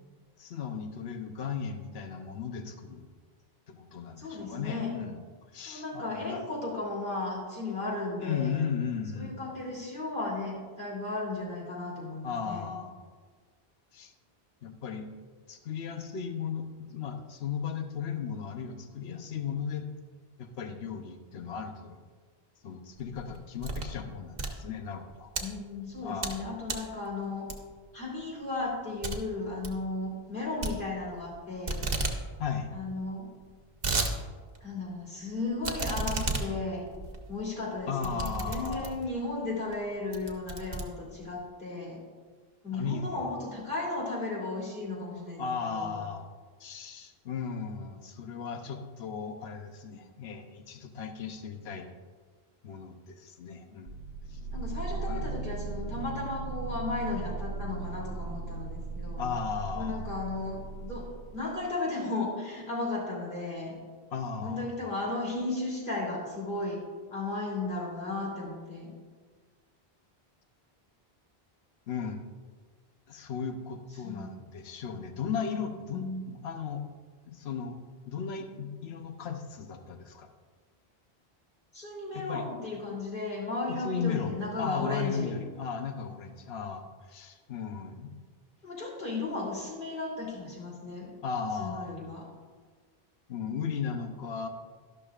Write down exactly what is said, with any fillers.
素直に取れる岩塩みたいなもので作るってことなんでそうですしょうかね。ね。でもなんか、塩湖とかも、まあ、あっちにはあるんうん。うんうんうで、そういう関ん。係で塩はね、だいぶあるんじゃないかなと思いますね。ああ、やっぱり作りやすいもの、まあ、その場で取れるもの、あるいは作りやすいもので、やっぱり料理っていうのはあると、その作り方が決まってきちゃうものなんですね。なるほど。うん、そうですね。ああとなんかあの、ハニーフワっていう、あの、メロンみたいなのがあって、あ、はい。あの、なんだろうな、すごい甘くて美味しかったですね。全あ然日本で食べるようなメロンと違って、あ、ハ日本の方がもっとニーフは。高いのを食べれば美味しいのかもしれないんですけど、ああ、うん、それはちょっと、あれですね。えー一度体験してみたいものですね。うん。なんか最初食べた時はそのたまたまこう甘いのに当たったのかなとか思ったんですけど、まあ、なんかああの、ど、何回食べても甘かったので、あ、本当に多分ああの品種自体がすごい甘いんだろうなって思って、うん。そういうことなそんでしょうね。どんな色、どん、あの、その、どんな色の果実だったですか？普通にメやっぱり、ロンっていう感じで、周りが普通にメロ緑でン。中がオああ、周りレンジ。が緑。ああ、中がオレンジ。ああ、うん。でもちょっと色が薄めだった気がしますね。普通のよりああ、は。うん、無理なのか、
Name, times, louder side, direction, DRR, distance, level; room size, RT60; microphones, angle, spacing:
voice 1, 0.4-3.1 3.7-5.2 5.5-6.4 8.2-9.4 12.2-13.0 13.9-14.1 14.6-15.1 15.5-19.8 20.4-22.0 22.6-25.3 26.0-26.5 32.4-32.7 37.9-39.0 42.7-43.3 45.4-46.3 46.6-51.9 52.6-53.9 54.3-54.4 55.1-55.2 59.2-60.0 64.1-64.7 71.9-72.2 73.1-76.8 77.3-77.8 78.1-80.3 82.1-82.4 83.7-86.8 87.1-88.1 91.2-91.9 93.3-94.5, left 6 dB, 80° left, 6 dB, 1.1 m, -36 dB
voice 2, 4.2-4.9 5.6-8.6 9.2-12.6 25.4-27.5 27.9-31.9 32.7-33.3 34.6-36.9 37.3-42.0 42.6-45.4 45.7-46.0 54.5-59.3 59.7-61.1 61.3-63.8 64.4-66.8 67.1-68.9 74.0-74.3 75.9-76.3 81.7-85.4 88.6-91.1 91.6-92.2, left 2 dB, 55° left, -4 dB, 3.4 m, -35 dB
sound 1, 23.0-24.0 24.3-25.4 25.9-26.4 26.7-26.9 27.5-27.9 28.2-28.3 28.6-28.7 29.0-29.2 29.5-29.8 30.6-31.4 31.7-32.2 32.5-32.6 32.8-32.9 33.4-34.1 34.6-34.7 35.6-39.1 39.7-39.8 40.1-41.4, right 3 dB, 65° right, 1.3 m, -33 dB
sound 2, 53.9-61.7, right 3 dB, 90° right, 1.0 m, -37 dB
12.0 x 12.0 x 2.4 m, 1.5 s
omnidirectional pair, 1.1 m